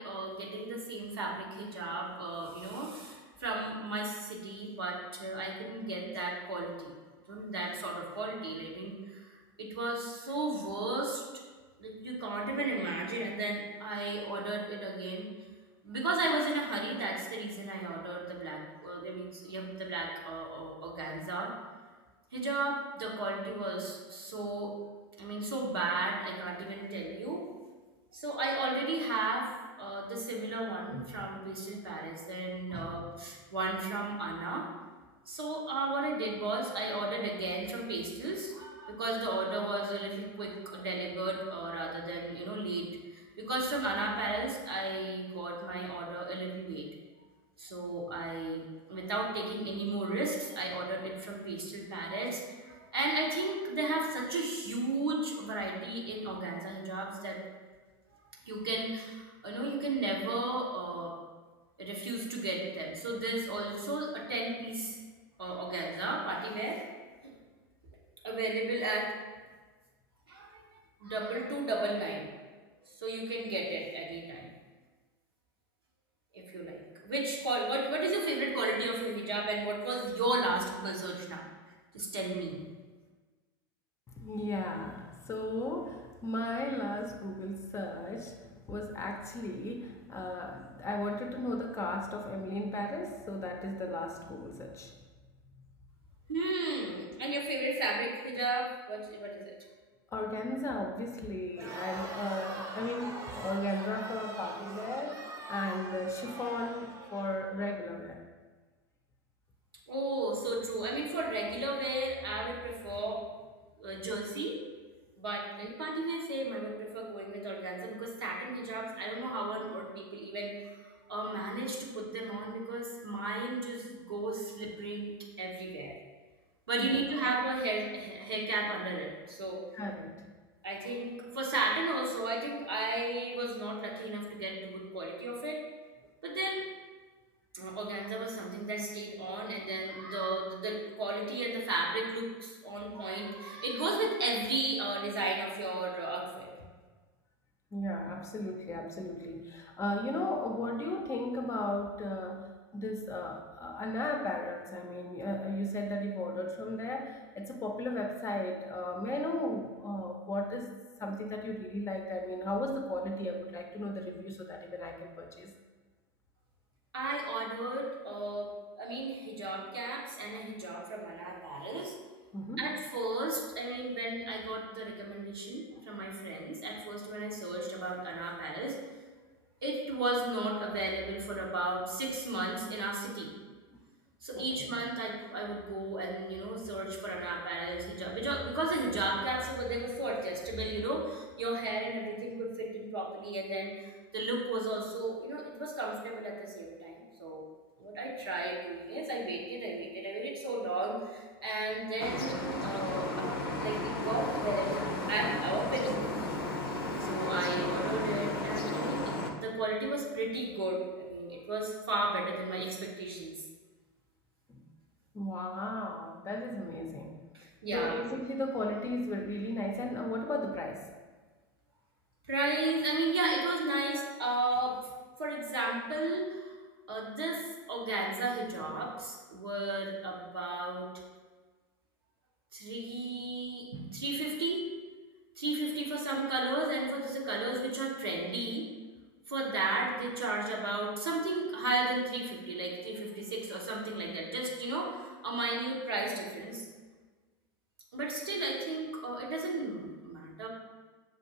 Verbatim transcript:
uh, getting the same fabric hijab, uh, you know, from my city, but uh, I couldn't get that quality, you know, that sort of quality. I mean, it was so worst that you can't even imagine. And then I ordered it again because I was in a hurry. That's the reason I ordered the black. Uh, that means yep, the black uh, uh, organza hijab. The quality was so, I mean, so bad. I can't even tell you. So I already have uh, the similar one from Crystal Paris and uh, one from Anna. So uh, what I did was I ordered again from Pastels because the order was a little quick delivered uh, rather than, you know, late. Because from Anna Paris I got my order a little late. So I, without taking any more risks, I ordered it from Pastel Paris. And I think they have such a huge variety in organza hijabs that you can, you know, you can never uh, refuse to get them. So there's also a ten piece uh, organza party wear available at double two double nine. So you can get it anytime if you like. Which call? What What is your favorite quality of your hijab, and what was your last purchase? Now, just tell me. Yeah, so my last Google search was actually uh, I wanted to know the cast of Emily in Paris, so that is the last Google search. Hmm. And your favorite fabric hijab? What What is it? Organza, obviously, and uh, I mean organza for party wear and uh, chiffon for regular wear. Oh, so true. I mean, for regular wear, I would prefer uh, jersey, but in party wear, same. I would prefer going with organza because satin hijabs. I don't know how on earth people even uh, manage to put them on because mine just goes slippery everywhere. But you need to have a hair hair cap under it. So Correct. I think for satin also, I think I was not lucky enough to get the good quality of it. But then uh, organza was something that stayed on, and then the the quality and the fabric looks on point. It goes with every uh, design of your uh, outfit. Yeah, absolutely, absolutely. Uh, you know, what do you think about uh, this uh, uh, Anna Apparels? I mean, uh, you said that you've ordered from there. It's a popular website. Uh, may I know uh, what is something that you really liked? I mean, how was the quality? I would like to know the review so that even I can purchase. I ordered, uh, I mean, hijab caps and a hijab from Anna Apparels. Mm-hmm. At first, I mean, when I got the recommendation from my friends, at first when I searched about Anna Paris, it was not available for about six months in our city. So each Okay. month I, I would go and, you know, search for Anna Paris hijab, because because the hijab caps over there were so adjustable, you know, your hair and everything could fit in properly, and then the look was also, you know, it was comfortable at the same time. So what I tried doing is I waited, I waited, I waited so long, and then uh, like it got available at our wedding. So I ordered it, and the quality was pretty good. I mean, it was far better than my expectations. Wow, that is amazing. So Yeah. basically, the quality is ve- really nice. And uh, what about the price? Price, I mean, yeah, it was nice. Uh, for example, uh, this organza hijabs were about three three fifty, three fifty for some colors, and for the colors which are trendy, for that they charge about something higher than three fifty, like three fifty-six or something like that, just, you know, a minute price difference. But still I think uh, it doesn't matter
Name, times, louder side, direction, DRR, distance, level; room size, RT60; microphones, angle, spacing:
voice 1, 0.0-6.9 7.3-8.9 9.6-11.2 11.8-15.3 15.8-21.5 22.3-24.7 25.2-27.4 28.1-29.5 29.8-34.7 35.3-42.9 43.1-46.8 47.6-48.6 48.9-57.4 58.4-61.1 61.8-65.0 65.4-66.8 67.2-67.3 68.2-69.1 70.3-70.6 71.0-72.3 73.0-74.5 76.3-81.4 81.9-82.6 96.3-99.5 109.9-113.2 113.8-114.6 115.2-120.8 121.1-125.9 126.7-129.6 130.6-135.6 136.2-136.6 137.5-146.5 166.9-171.9 172.6-178.8 179.6-183.3 184.2-197.4 197.8-204.8 205.1-206.1 207.0-213.4 217.3-218.0 222.3-224.8 225.2-226.6 226.9-230.9 232.5-234.6 235.4-238.6 239.3-246.6 247.9-250.5, right 2 dB, 85° right, -3 dB, 0.9 m, -34 dB
voice 2, 84.2-88.4 88.7-94.9 96.7-97.0 100.1-108.2 126.8-127.1 129.7-130.2 147.7-152.4 152.7-160.7 161.0-165.5 172.3-172.6 183.7-183.8 184.4-184.7 214.5-214.7 215.1-217.2 217.7-220.8, left 1 dB, 25° left, 3 dB, 0.5 m, -36 dB
Crowd, 101.5-107.7, right 2 dB, 25° right, 0.7 m, -43 dB
sound 1, 202.0-209.3, left 2 dB, 80° left, 0.5 m, -34 dB
6.4 x 2.6 x 2.8 m, 1.3 s
hypercardioid pair, 85°, 12 cm